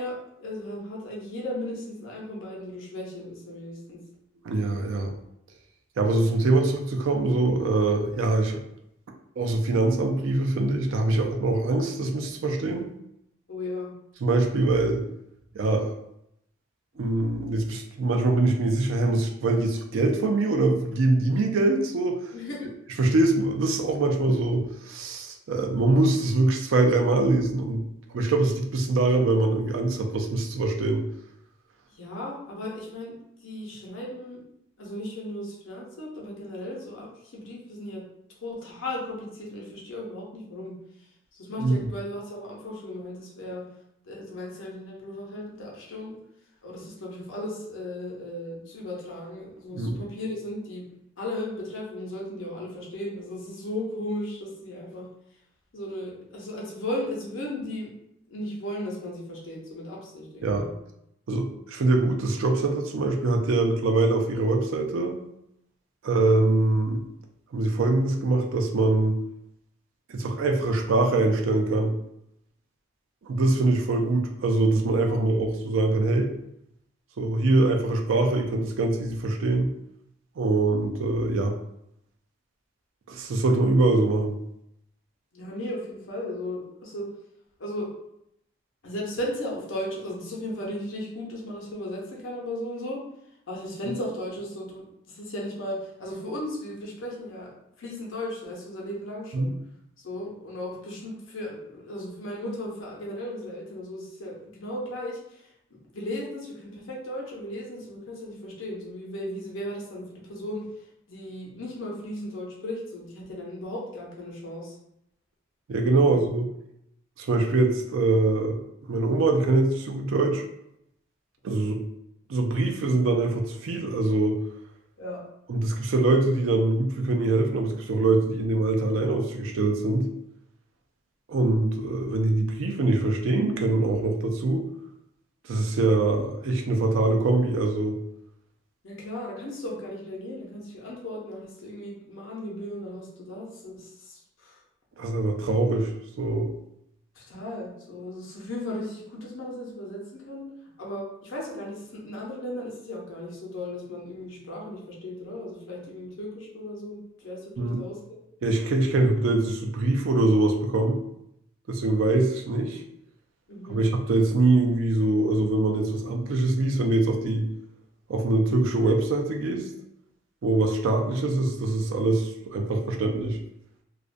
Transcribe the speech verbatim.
Ja, also dann hat eigentlich jeder mindestens in einem von beiden so 'ne Schwäche bisher wenigstens. Ja, ja. Ja, aber so zum Thema zurückzukommen, so, äh, ja, ich auch so Finanzamtbriefe, finde ich, da habe ich auch immer noch Angst, das misszuverstehen. Oh ja. Zum Beispiel, weil, ja, hm, jetzt bist manchmal bin ich mir nicht sicher: „Hä, muss ich wollen die jetzt so Geld von mir oder geben die mir Geld so?“ Ich verstehe es das ist auch manchmal so, äh, man muss es wirklich zwei dreimal lesen und aber ich glaube, es liegt 'n bisschen daran, weil man irgendwie Angst hat, was misszuverstehen. Ja, aber ich meine, die schreiben also nicht nur das Finanzamt, aber generell so amtliche Briefe sind ja total kompliziert und ich verstehe auch überhaupt nicht, warum. So, das macht ja Mhm. weil du hast ja auch am Anfang schon gemeint, das wäre äh, du meinst ja halt in deinem Beruf halt mit der Abstimmung, aber das ist, glaube ich, auf alles, äh, äh, zu übertragen. So so Mhm. Papiere sind, die alle betreffen und sollten die auch alle verstehen. Also, es ist so komisch, dass die einfach so eine also, als wollen als würden die nicht wollen, dass man sie versteht, so mit Absicht Ja, irgendwie. also, ich finde ja gut, das Jobcenter zum Beispiel hat ja mittlerweile auf ihrer Webseite, ähm haben sie Folgendes gemacht, dass man jetzt auch einfache Sprache einstellen kann. Und das finde ich voll gut. Also, dass man einfach mal auch so sagen kann: „Hey, so hier einfache Sprache, ihr könnt das ganz easy verstehen.“ Und, äh, ja, das das sollte man überall so machen. Ja, ne, auf jeden Fall. Also also also, selbst wenn es ja auf Deutsch ist, also, das ist auf jeden Fall richtig, richtig gut, dass man das so übersetzen kann, aber so und so. Aber selbst wenn es auf Deutsch ist, so du das ist ja nicht mal also, für uns, wir wir sprechen ja fließend Deutsch, weißt du, unser Leben lang schon Mhm. so und auch bestimmt für also, für meine Mutter und für generell unsere Eltern und so ist es ja genau gleich. Wir lesen das, wir können perfekt Deutsch, aber wir lesen es und wir können es halt nicht verstehen. So wie wä wie wäre das dann für die Person, die nicht mal fließend Deutsch spricht, so? Die hat ja dann überhaupt gar keine Chance. Ja, genau, also, zum Beispiel jetzt, äh, meine Oma, die kann jetzt nicht so gut Deutsch. Also, so so Briefe sind dann einfach zu viel, also Ja. und es gibt ja Leute, die dann gut, wir können ihr helfen, aber es gibt auch Leute, die in dem Alter alleine auf sich gestellt sind. Und, äh, wenn die die Briefe nicht verstehen können auch noch dazu, das ist ja echt 'ne fatale Kombi, also Ja klar, da kannst du auch gar nicht reagieren, da kannst du nicht antworten, dann hast du irgendwie Mahngebühren, dann hast du das. Das ist das ist einfach traurig, so. total. So, also es ist auf jeden Fall richtig gut, dass man das jetzt übersetzen kann. Aber ich weiß auch gar nicht, es ist, in anderen Ländern ist es ja auch gar nicht so doll, dass man irgendwie die Sprache nicht versteht, oder? Also vielleicht irgendwie im Türkischen oder so. Ich weiß nicht, ob du dich da Mhm. auskennst. Ja, ich kenne ich kenne ich habe da jetzt so Briefe oder so was bekommen, deswegen weiß ich nicht. Aber Mhm. ich habe da jetzt nie irgendwie so also, wenn man jetzt was Amtliches liest, wenn du jetzt auf die auf 'ne türkische Webseite gehst, wo was Staatliches ist, das ist alles einfach verständlich.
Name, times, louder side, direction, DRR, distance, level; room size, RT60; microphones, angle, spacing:
voice 1, 0.0-4.0 13.5-13.9 22.3-22.7 31.9-33.1 33.4-34.4 34.8-38.0 38.4-40.7 41.3-43.7 44.0-46.2 46.6-50.8 51.2-55.1 55.7-57.9 58.3-60.7 75.1-75.2 85.3-87.1 87.6-87.9 88.8-93.0 93.5-97.5 97.8-99.5 100.0-110.6 111.1-114.8 115.9-116.2 125.0-125.2 138.8-144.6 147.2-150.5 150.8-158.2 163.5-163.8, left 1 dB, 75° left, -3 dB, 0.7 m, -36 dB
voice 2, 4.4-5.1 6.0-8.6 9.4-12.9 14.2-15.0 15.5-15.9 17.0-22.3 23.0-27.8 28.1-31.0 41.6-41.9 49.7-50.0 60.4-60.7 61.3-65.2 66.0-67.0 67.5-69.2 70.1-71.9 73.2-76.3 77.2-79.7 80.4-81.5 83.1-84.4 99.3-99.5 115.7-116.4 117.2-120.4 121.4-121.8 122.3-124.4 125.5-130.0 131.3-134.7 135.5-138.0 145.0-145.9 146.2-146.5 157.6-157.8 158.4-161.0 161.7-162.8 163.7-167.5 168.1-169.7 170.4-173.4, right 2 dB, 75° right, 3 dB, 0.4 m, -23 dB
2.4 x 2.1 x 2.4 m, 0.77 s
head